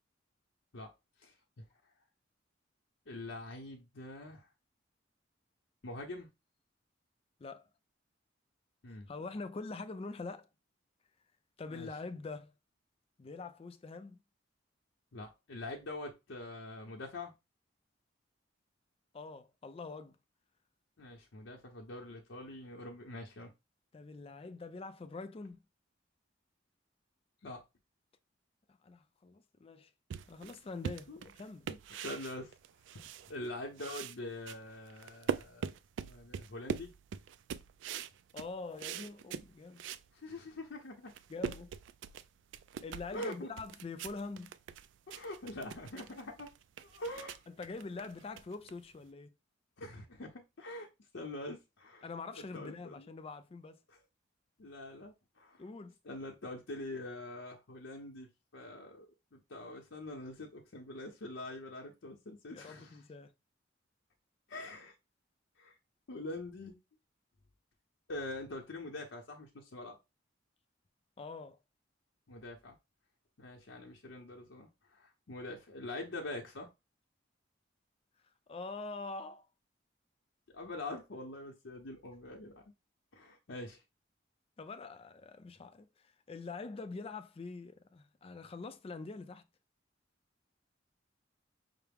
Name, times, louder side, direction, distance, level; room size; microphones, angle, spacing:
voice 1, 1.2-1.6 3.1-4.5 5.8-6.3 8.8-9.1 11.7-11.9 15.1-17.3 21.0-23.5 27.4-27.6 31.1-31.2 31.7-31.8 32.0-32.6 33.2-35.7 36.0-36.9 40.1-41.1 43.1-43.5 45.1-46.5 46.8-47.4 49.8-50.9 51.1-52.1 52.3-53.1 53.9-54.0 54.6-55.6 56.0-59.1 59.3-63.0 64.5-64.9 65.6-65.8 66.1-66.8 68.1-70.0 72.3-72.7 73.4-76.7 80.5-82.6 83.1-83.8, left 2 dB, 75° left, 0.7 m, -44 dB
voice 2, 8.9-10.5 11.6-12.5 13.2-14.2 19.1-20.2 23.9-25.6 28.7-29.9 30.3-31.7 38.3-39.8 41.3-41.7 42.8-44.5 47.6-49.3 52.0-53.8 55.6-55.9 62.5-63.3 71.2-71.6 78.5-79.5 84.6-89.4, left 3 dB, 30° left, 0.4 m, -44 dB
sound 1, 30.1-33.5 33.8-40.1 40.5-40.6 41.0-49.1, right 7 dB, 70° right, 0.3 m, -42 dB
5.7 x 2.0 x 3.4 m
head